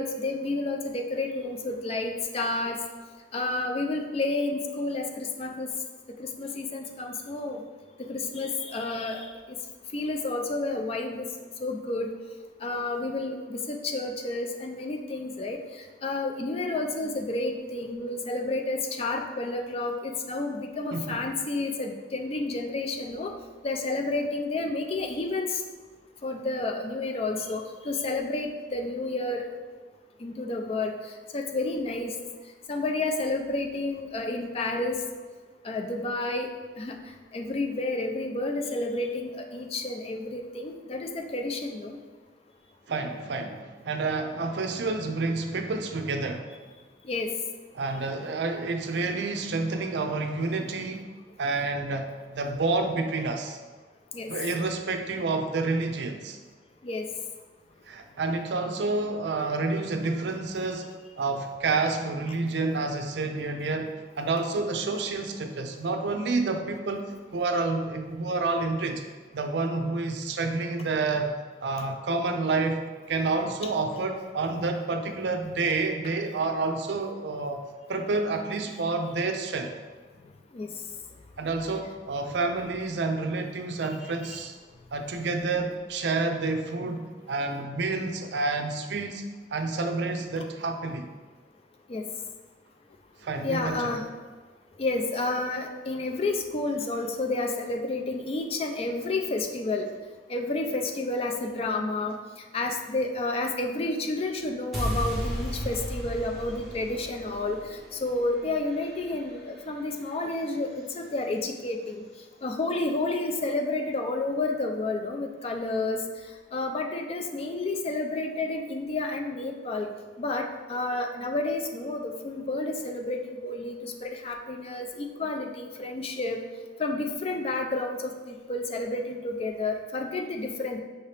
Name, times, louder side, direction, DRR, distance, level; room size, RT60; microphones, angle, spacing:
voice 1, 0.0-2.8 3.3-5.7 6.2-7.6 8.0-9.6 9.9-11.3 11.6-12.1 12.6-23.3 23.6-25.6 26.2-29.5 30.2-30.9 31.3-32.1 32.7-35.0 35.6-36.5 36.8-37.0 37.3-42.0 47.0-47.3 54.1-54.3 56.8-57.0 80.5-80.7 91.9-92.0 93.4-94.0 94.8-99.9 100.3-102.1 102.5-112.0 112.4-116.0 116.5-119.9 120.2-126.4 126.8-130.8, left 2 dB, 35° left, 4 dB, 0.4 m, -30 dB
voice 2, 20.9-21.3 42.9-46.5 47.7-51.1 51.4-53.6 54.3-56.4 57.9-60.8 61.2-69.0 69.3-71.3 71.6-72.8 73.1-77.6 77.9-79.7 81.4-84.6 84.9-89.2 89.5-91.1 93.2-94.0, right 3 dB, 80° right, 5 dB, 0.5 m, -29 dB
sound 1, 104.7-110.9, equal, ahead, 0.8 m, -36 dB
5.6 x 2.8 x 3.3 m, 1.4 s
head